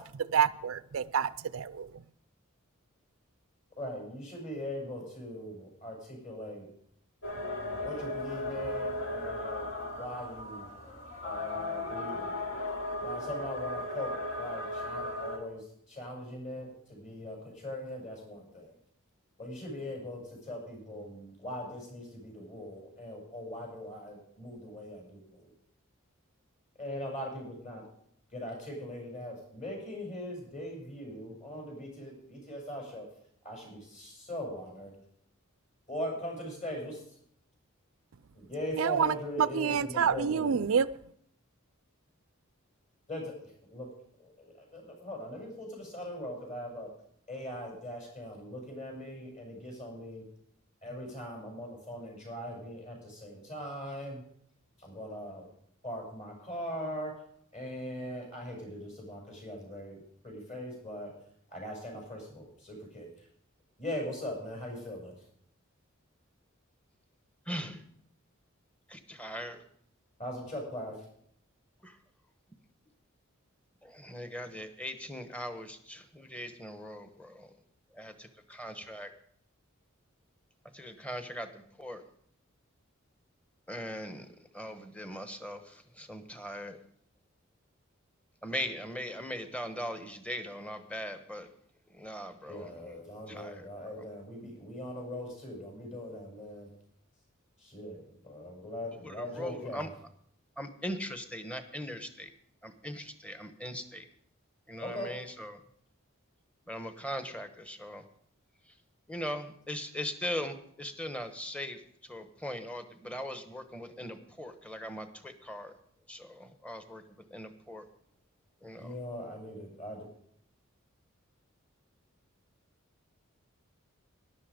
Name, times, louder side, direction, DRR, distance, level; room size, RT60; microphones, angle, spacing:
voice 1, 0.0-1.9 38.8-40.9, right 7 dB, 70° right, 16 dB, 0.4 m, -28 dB
voice 2, 3.8-6.7 7.8-10.7 11.2-12.4 13.0-18.7 19.4-25.5 26.8-27.8 28.3-33.1 33.4-34.9 35.9-37.0 38.3-40.6 43.1-43.4 43.7-43.9 44.2-46.9 47.3-50.2 50.8-54.2 54.8-55.5 55.8-57.1 57.5-60.0 60.2-61.1 61.5-63.1 63.8-65.2 70.2-71.0 92.4-96.7 97.6-99.9 104.8-105.1 118.8-120.1, left 1 dB, 40° left, -1 dB, 6.7 m, -40 dB
sound 1, 7.2-15.4, left 1 dB, 65° left, 3.0 m, -36 dB
voice 3, 67.5-67.8 68.9-69.6 71.8-71.9 73.8-77.5 78.0-79.1 80.7-82.0 83.7-84.3 84.5-85.6 86.0-86.8 88.4-91.5 92.0-92.7 93.3-93.6 99.0-99.9 100.6-102.3 102.6-104.0 104.7-105.6 106.7-108.0 109.1-111.8 112.1-115.7 116.1-117.0 117.3-117.8 118.6-118.9, equal, 5° left, 8 dB, 1.1 m, -40 dB
13.5 x 11.0 x 5.1 m, 0.67 s
head